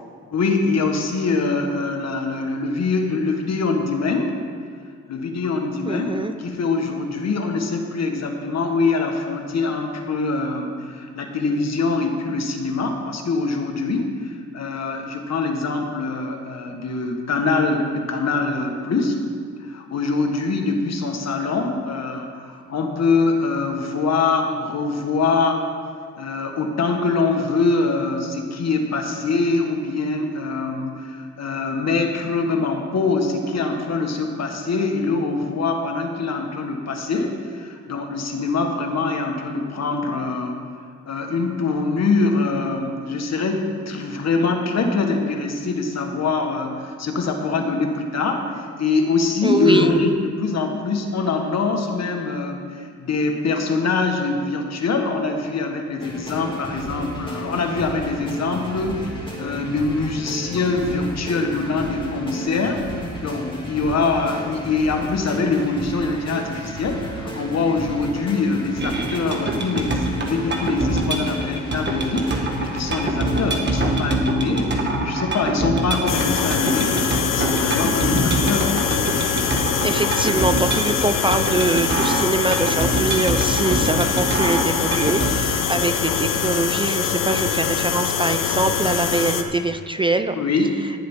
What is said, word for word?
Oui, il y a aussi euh, la, le, le, vidéo, le vidéo on demand, le vidéo on demand mm-hmm. qui fait aujourd'hui, on ne sait plus exactement où il y a la frontière entre euh, la télévision et puis le cinéma, parce qu'aujourd'hui, euh, je prends l'exemple euh, de Canal, de Canal Plus. Aujourd'hui, depuis son salon, euh, on peut euh, voir, revoir euh, autant que l'on veut euh, ce qui est passé, ou bien euh, euh, mettre même en pause ce qui est en train de se passer et le revoir pendant qu'il est en train de passer. Donc le cinéma vraiment est en train de prendre euh, euh, une tournure. Euh, je serais vraiment très très intéressé de savoir euh, ce que ça pourra donner plus tard. Et aussi, oui. euh, de plus en plus, on annonce même euh, des personnages virtuels. On a vu avec des exemples, par exemple, on a vu avec des exemples euh, de musiciens virtuels donnant des concerts. Donc, il y aura, et en plus avec l'évolution de l'intelligence artificielle, on voit aujourd'hui euh, des acteurs qui n'existent pas dans la véritable vie, qui sont des acteurs qui ne sont pas animés, je ne sais pas, ils ne sont pas animés. Effectivement, tant que on parle de, du cinéma d'aujourd'hui aussi, ça va continuer d'évoluer avec des technologies. Je ne sais pas, je fais référence par exemple à la réalité virtuelle. Oui.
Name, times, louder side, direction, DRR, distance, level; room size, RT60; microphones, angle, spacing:
voice 1, 0.3-4.3 5.1-19.2 19.6-25.6 26.1-40.6 41.1-79.1 90.4-90.8, left 3 dB, 55° left, 4 dB, 1.4 m, -23 dB
voice 2, 5.9-6.3 49.4-50.0 79.8-90.4, right 2 dB, 15° right, 8 dB, 0.5 m, -23 dB
sound 1, 56.0-74.0, equal, 15° left, 2.6 m, -33 dB
sound 2, 68.8-85.3, right 2 dB, 35° right, 1.7 m, -25 dB
sound 3, 76.1-89.4, left 7 dB, 90° left, 0.8 m, -23 dB
18.5 x 7.6 x 3.7 m, 2.1 s
cardioid pair, 80°, 31 cm